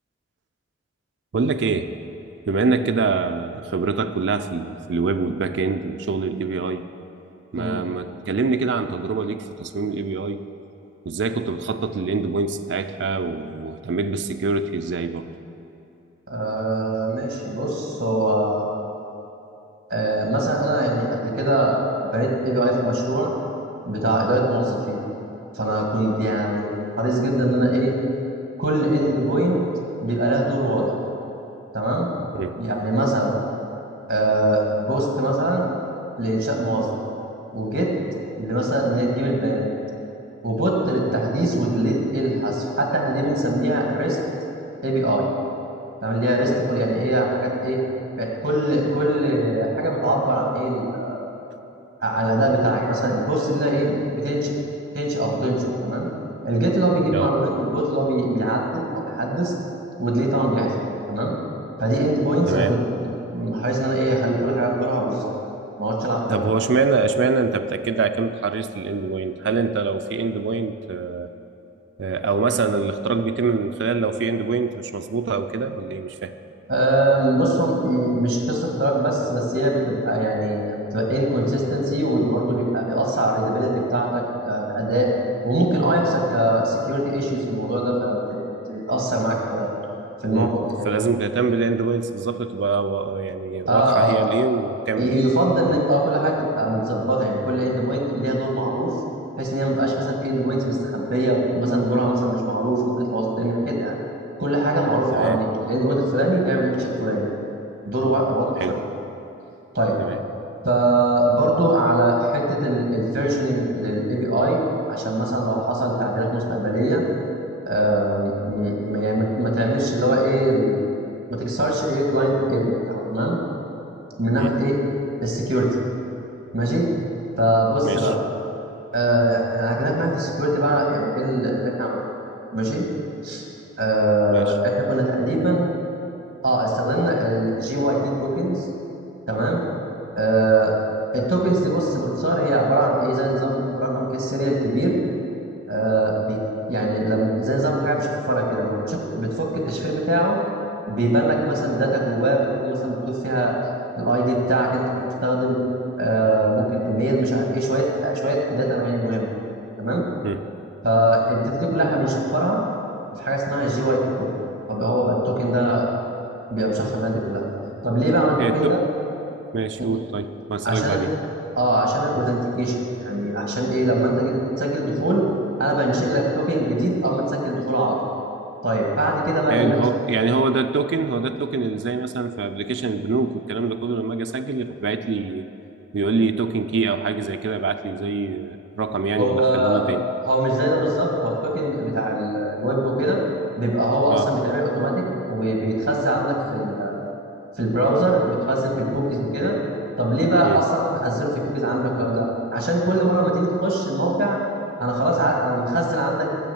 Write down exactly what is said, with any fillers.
بقول لك ايه، بما انك كده خبرتك كلها في ال- في الويب والباك اند وشغل الاي بي اي، ما مم. ما تكلمني كده عن تجربه ليك في تصميم الاي بي اي، وازاي كنت بتخطط للاند بوينتس بتاعتها و- واهتميت بالسكيورتي ازاي برضه. آه ماشي، بص هو آه مثلا انا يعني قبل كده بنيت اي بي اي في مشروع بتاع اداره موظفين. فانا كنت يعني حريص جدا ان انا ايه كل اند بوينت بيبقى لها دور واضح. تمام. مم. يعني مثلا آه بوست مثلا لانشاء موظف، وجيت لمثلا ان هي تجيب البيانات، وبوت للتحديث وديليت الحذف. حتى احنا دي بنسميها ريست اي بي اي. تمام، اللي هي ريست كل يعني ايه حاجات ايه، يعني كل كل حاجه بتعبر عن ايه ال- عن الاداء بتاعها. يعني مثلا البوست دي اللي هي ايه بتنشئ تنشئ او بتنشر. تمام. الجيت اللي هو بيجيب اه. معلومات، والبوت اللي هو بي- بيعدل او بيحدث، وديليت طبعا بيحذف. تمام. فدي اند بوينتس انا تمام. كنت حريص ان انا ايه اخلي كل حاجه بدورها بالظبط، ما اقعدش العب فيها طب هو خالص. اشمعنى اشمعنى انت بتاكد لي على كلمه حريص للاند بوينت؟ هل انت لو في اند بوينت، او مثلا الاختراق بيتم من خلال لو في اند بوينت مش مظبوطه او كده، ولا ايه؟ مش فاهم. أم، بص هو م- مش قصه اختراق بس بس هي بتبقى يعني بتبقى انكونسيستنسي، وبرضه بيبقى بيأثر على الريدابيلتي بتاعتك كأداء. وممكن اه يحصل كسكيورتي ايشوز في الموضوع ده، فاهم؟ ت- ت- تأثر معاك في في مم. الموقف ده. فلازم تهتم بالاند بوينتس بالظبط، تبقى وا- يعني واضحه هي اه الايه وبتعمل ي- ايه. يفضل ان انت اه كل حاجه تبقى متظبطه، يعني كل اند بوينت ليها دور معروف، بحيث ان هي ما تبقاش مثلا في اند بوينتس مستخبيه مثلا دورها مثلا مش معروف، ممكن تبوظ الدنيا كده يعني. كل حاجه معروفه اه تمام. ان الاند بوينت الفلاني بيعمل الشيء الفلاني، دوره وا- واضح حلو. وثابت. طيب، تمام. فبرضو على حته الفيرجننج للاي بي اي، عشان مثلا لو حصل تعديلات مستقبليه آم، م- م- يعني ما ما تعملش اللي هو ايه ال- ما تكسرش ايه كلاينت الايبك بتاعه. تمام. من ناحيه مم. ايه السكيورتي. ماشي. فبص بقى، ماشي. آه انا هكلمك من ناحيه السكيورتي بقى، يعني ايه اللي احنا عملناه. ماشي. آه ماشي. احنا كنا تقريبا اه استخدمنا الجي واي تي توكنز. تمام. آه التوكنز دي بص باختصار هي عباره عن ايه، زي نظام رقم كيس سيريال كبير. آه بي يعني لم زي نظام حاجه بشفرها كده، لما بتشك بتفك التشفير بتاعه بيبان لك مثلا داتا جواه، بتكون مثلا مكتوب فيها الاي دي بتاعك انت كمستخدم، آه ممكن ايميل مش عارف ايه، شويه شويه داتا يعني مهمه. تمام. مم. فالداتا دي كلها احنا بنشفرها في حاجه اسمها جي واي تي توكن. طب هو التوكن ده بيبقى مشفر الحاجات دي كلها. طب ليه بقى عملنا هي التوكن التو... ده؟ ماشي، قول طيب وهسألك عشان بعدين. اه عشان الاوثنتيكيشن، يعني عشان ايه لما انت جيت تسجل دخول انا بنشئ لك توكن جديد اول ما تسجل دخول على طول. طيب بعد كده بقى ايه اللي يعني بيحصل؟ هو يعني هو ده التوكن هو ده التوكن اللي زي مثلا في ابلكيشن البنوك والكلام ده كله، لما اجي اسجل يروح باعت لي، بيقول لي توكن كي او حاجه زي كده، يبعت لي زي رقم يعني هو وادخله له تاني. هو مش زي ده بالظبط. هو التوكن بتاع ال- الويب وكده بيبقى هو اصلا اه. بيتعمل اوتوماتيك وبيتخزن عندك في ال في البراوزر، وبيتخزن في الكوكيز وكده. طب ليه بقى مم. اصلا بخزنه في الكوكيز عندك والكلام ده؟ عشان كل مره ما تيجي تخش الموقع انا خلاص ع- انا مخزن عندك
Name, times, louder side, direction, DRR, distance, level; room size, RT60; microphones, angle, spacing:
voice 1, 1.3-1.9 2.5-6.8 7.5-10.4 11.1-15.3 32.3-32.6 57.1-57.3 62.5-62.8 66.3-71.3 72.0-76.3 90.3-90.5 90.8-95.2 95.7-95.8 105.1-105.4 108.6-108.8 110.0-110.2 124.4-124.6 127.8-128.1 134.3-134.5 160.2-160.4 168.4-168.8 169.5-171.1 172.2-172.3 179.5-185.4 185.9-190.1 194.1-194.3 200.4-200.6, right 4 dB, 65° right, 10 dB, 0.4 m, -24 dB
voice 2, 16.3-18.6 19.9-21.8 22.1-23.3 23.9-25.0 25.6-27.9 28.6-29.6 30.0-30.9 31.7-32.1 32.6-33.4 34.1-35.7 36.2-37.0 37.5-37.9 38.4-39.7 40.4-44.2 44.8-45.3 46.0-47.8 48.2-51.2 52.0-54.6 54.9-56.1 56.4-59.5 60.0-60.8 61.1-61.3 61.8-62.8 63.3-65.3 65.8-66.4 76.7-85.1 85.4-88.2 88.7-89.7 90.2-90.9 93.7-94.3 95.0-98.9 99.4-104.0 104.4-107.3 107.9-108.8 109.8-110.0 110.6-114.6 114.9-117.0 117.7-120.8 121.3-123.4 124.2-124.7 125.2-125.7 126.5-126.9 127.4-128.1 128.9-132.1 132.5-132.8 133.2-133.4 133.8-135.7 136.4-138.6 139.3-139.6 140.2-140.7 141.1-145.0 145.7-146.4 146.7-150.4 150.9-153.6 154.0-155.6 156.0-159.3 159.8-160.0 160.8-162.6 163.2-164.3 164.7-165.9 166.5-167.4 167.8-168.8 170.6-171.0 171.6-175.3 175.6-178.0 178.6-179.8 189.2-189.8 190.2-193.2 193.6-197.0 197.6-199.6 200.0-204.4 204.8-206.3, right 1 dB, 50° right, 0 dB, 1.8 m, -22 dB
10.5 x 7.6 x 7.1 m, 2.8 s
head